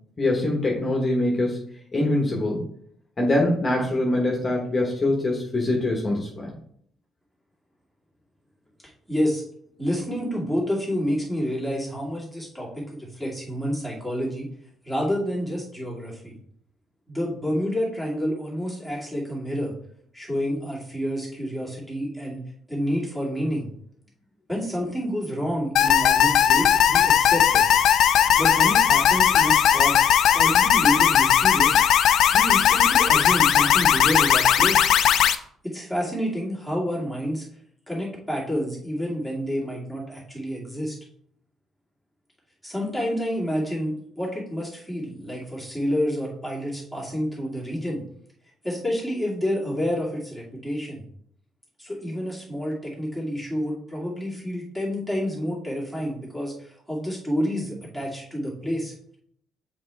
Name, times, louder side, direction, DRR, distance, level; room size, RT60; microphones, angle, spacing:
voice 1, 0.2-1.6 1.9-2.6 3.2-6.5, left 1 dB, 25° left, -1 dB, 1.2 m, -23 dB
voice 2, 9.1-9.4 9.8-14.5 14.8-16.3 17.1-19.7 20.1-22.4 22.7-23.7 24.5-27.6 28.4-31.8 32.3-34.8 35.6-37.5 37.9-41.0 42.6-48.0 48.6-51.0 51.8-58.9, equal, 5° right, -5 dB, 2.3 m, -29 dB
sound 1, 25.8-35.4, left 9 dB, 70° left, 0.4 m, -18 dB
7.1 x 4.3 x 3.4 m, 0.65 s
cardioid pair, 130°, 0 cm